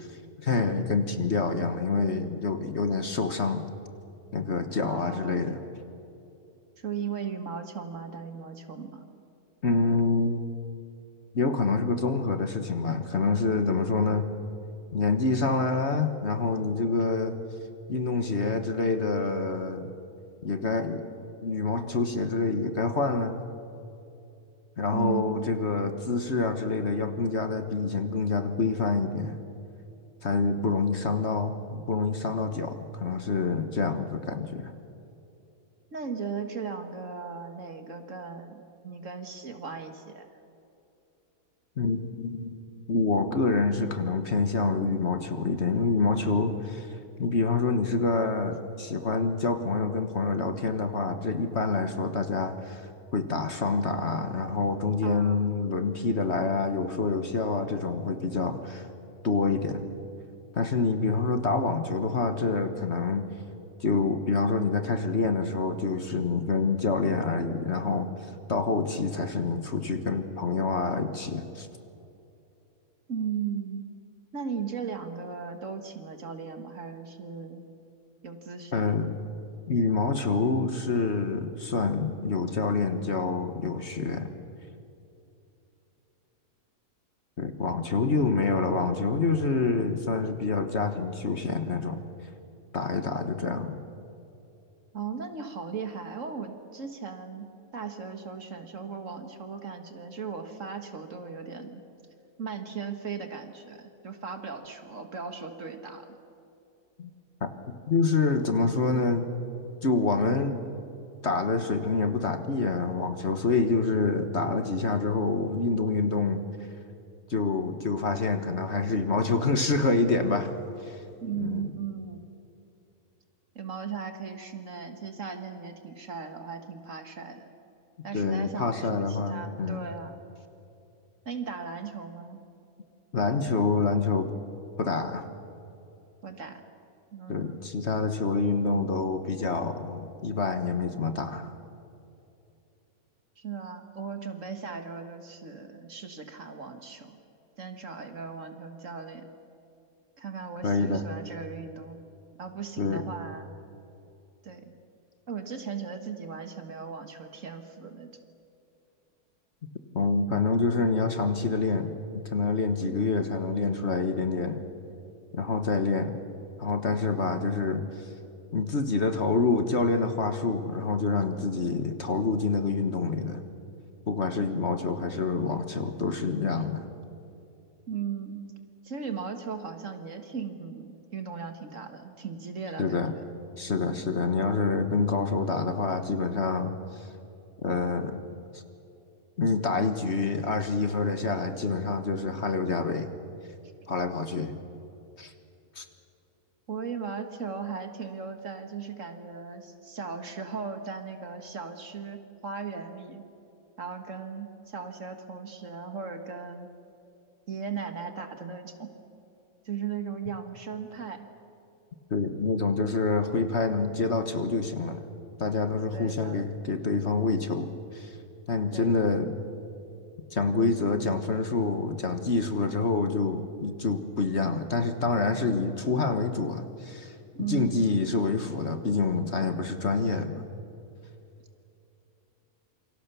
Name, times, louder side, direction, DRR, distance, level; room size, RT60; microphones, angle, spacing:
voice 1, 0.4-3.7 4.3-5.6 9.6-10.5 11.3-14.2 14.9-17.4 17.9-19.9 20.4-21.0 21.4-23.4 24.8-29.4 30.2-34.7 41.8-42.6 42.9-58.9 59.2-59.9 60.5-63.3 63.8-68.1 68.5-71.7 78.7-79.1 79.7-84.3 87.4-92.0 92.7-93.8 107.0-107.1 107.4-107.5 107.9-109.3 109.8-110.6 111.2-116.4 117.3-120.5 120.8-121.0 121.4-121.7 128.1-129.9 133.1-134.3 134.8-135.2 137.3-141.5 150.6-151.0 152.8-153.0 159.9-164.6 165.3-166.2 166.6-167.8 168.5-173.4 174.1-176.8 182.8-183.1 183.6-186.7 187.6-188.2 188.5-188.6 189.4-193.1 193.9-194.5 195.2-195.3 195.7-195.8 212.1-215.0 215.4-218.1 218.5-219.3 220.3-227.1 227.5-230.3, left 4 dB, 45° left, 8 dB, 1.6 m, -27 dB
voice 2, 4.8-5.5 6.8-9.1 24.9-25.5 35.9-40.3 55.0-55.5 73.1-73.9 74.3-77.6 78.2-78.9 94.9-101.8 102.4-106.2 121.2-122.2 123.6-127.5 128.0-130.2 131.3-132.4 136.2-136.6 137.1-137.7 143.4-147.2 147.6-149.3 150.2-152.0 152.4-153.5 154.4-154.7 155.3-158.1 177.9-178.4 178.8-183.2 196.7-203.3 203.8-206.7 207.5-208.9 209.6-211.3 215.9-216.5 218.7-219.2 227.3-227.9, right 6 dB, 55° right, 7 dB, 2.1 m, -37 dB
27.5 x 25.0 x 6.9 m, 2.8 s
omnidirectional pair, 1.6 m